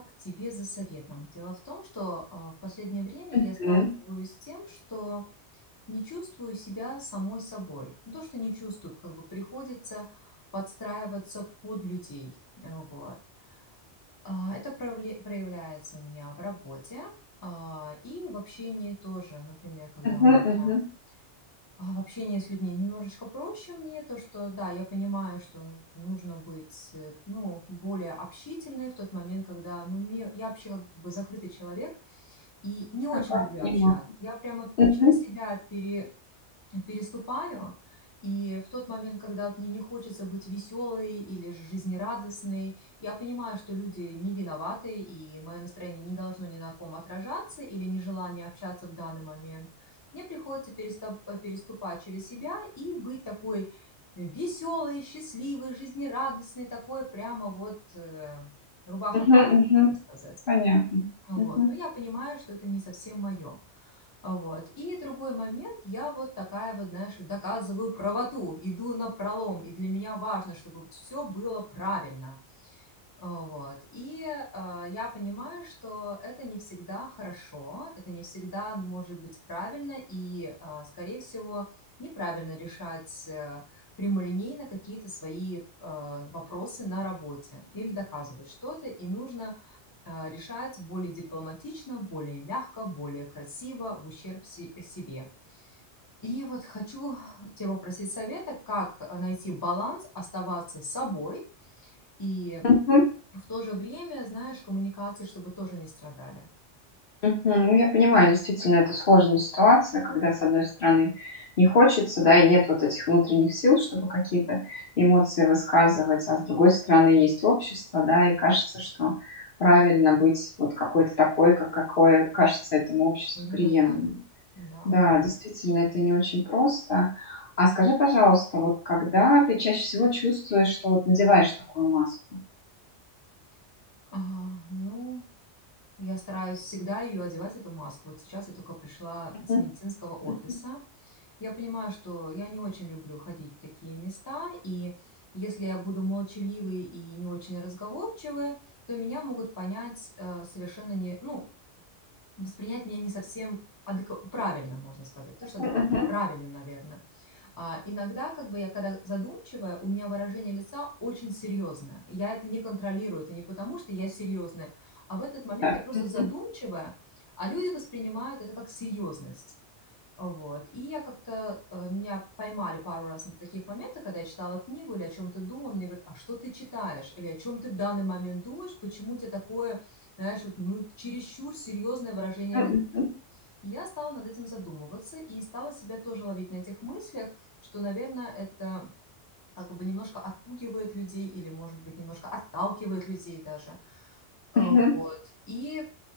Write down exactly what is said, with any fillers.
к тебе за советом. Дело в том, что а, в последнее время я Мгм. сталкиваюсь с тем, что не чувствую себя самой собой. Не то, что не чувствую, как бы приходится подстраиваться под людей. э, Вот. А, Это провле- проявляется у меня в работе а, и в общении тоже. Например, когда у Мгм, меня мгм. а, в общении с людьми немножечко проще мне, то что, да, я понимаю, что нужно быть, э, ну, более общительной в тот момент, когда, ну, мне- я вообще как бы закрытый человек и не очень Ага, люблю понимаю. общаться. Я прямо через Мгм. себя пере, переступаю, и в тот момент, когда вот мне не хочется быть веселой или жизнерадостной, я понимаю, что люди не виноваты, и мое настроение не должно ни на ком отражаться или нежелание общаться в данный момент. Мне приходится переступ- э, переступать через себя и быть такой веселой, счастливой, жизнерадостной, такой пряма вот э, рубаха в Мгм, пах, так мгм. сказать. Понятно. Вот. Но Мгм. я понимаю, что это не совсем мое. Вот. И другой момент, я вот такая вот, знаешь, доказываю правоту, иду на пролом, и для меня важно, чтобы все было правильно. А, Вот. И а, я понимаю, что это не всегда хорошо, это не всегда может быть правильно, и, а, скорее всего, неправильно решать э, прямолинейно какие-то свои э, вопросы на работе или доказывать что-то, и нужно а, решать более дипломатично, более мягко, более красиво, в ущерб се- себе. И вот хочу тебя попросить совета, как э, найти баланс, оставаться собой и Мгм. в то же время, знаешь, коммуникации, чтобы тоже не страдали. Мгм. Ну, я понимаю, действительно, это сложная ситуация, когда, с одной стороны, не хочется, да, и нет вот этих внутренних сил, чтобы какие-то эмоции высказывать, а с другой стороны, есть общество, да, и кажется, что правильно быть вот какой-то такой, как какое кажется этому обществу Мгм. приемлемым. Да. Да, действительно, это не очень просто. А скажи, пожалуйста, вот когда ты чаще всего чувствуешь, что вот надеваешь такую маску? А, ну, я стараюсь всегда ее одевать, эту маску. Вот сейчас я только пришла с Мгм. медицинского Мгм. офиса. Я понимаю, что я не очень люблю ходить в такие места, и если я буду молчаливый и не очень разговорчивый, то меня могут понять э, совершенно не, ну, воспринять меня не совсем адеква- правильно, можно сказать. То, что адекватно, Мгм. правильно, наверное. А, иногда, как бы я когда задумчивая, у меня выражение лица очень серьезное. Я это не контролирую, это не потому, что я серьезная, а в этот момент я Да. просто Мгм. задумчивая, а люди воспринимают это как серьезность. Вот. И я как-то, э, меня поймали пару раз на таких моментах, когда я читала книгу или о чем-то думала, мне говорят, а что ты читаешь? Или о чем ты в данный момент думаешь, почему у тебя такое, знаешь, вот, ну, чересчур серьезное выражение лица? Мгм. И я стала над этим задумываться и стала себя тоже ловить на этих мыслях, что, наверное, это как бы немножко отпугивает людей или, может быть, немножко отталкивает людей даже. А, Мгм. Вот. И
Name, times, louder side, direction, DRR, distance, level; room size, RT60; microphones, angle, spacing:
voice 1, 0.0-5.2 5.9-10.0 10.5-12.3 12.6-13.2 14.2-17.1 17.4-20.7 21.8-31.9 32.2-34.7 35.3-36.1 36.7-37.7 38.2-42.7 43.0-49.7 50.1-53.6 54.2-58.5 58.9-59.5 60.1-60.3 61.2-63.6 63.8-63.9 64.2-72.4 73.2-81.6 82.0-83.6 84.0-89.8 90.1-95.3 96.2-101.4 102.2-102.6 103.5-106.5 123.3-124.0 124.5-125.0 134.1-135.2 136.0-140.8 141.4-144.9 145.3-148.5 148.9-151.4 152.4-153.6 153.9-157.0 157.3-166.9 167.4-169.3 170.2-179.8 180.2-182.7 183.6-187.3 187.7-188.9 189.6-194.1 194.5-195.2 195.5-195.8, equal, 20° left, -3 dB, 0.8 m, -36 dB
voice 2, 3.3-3.9 20.0-20.8 33.3-33.9 34.8-35.1 59.1-59.9 60.5-61.1 61.4-61.7 102.6-103.1 107.2-124.2 124.8-132.1 139.5-139.6 155.6-156.1 165.6-166.2 182.5-183.1 194.6-194.9, left 3 dB, 55° left, -4 dB, 0.8 m, -21 dB
2.3 x 2.2 x 2.9 m, 0.36 s
omnidirectional pair, 1.2 m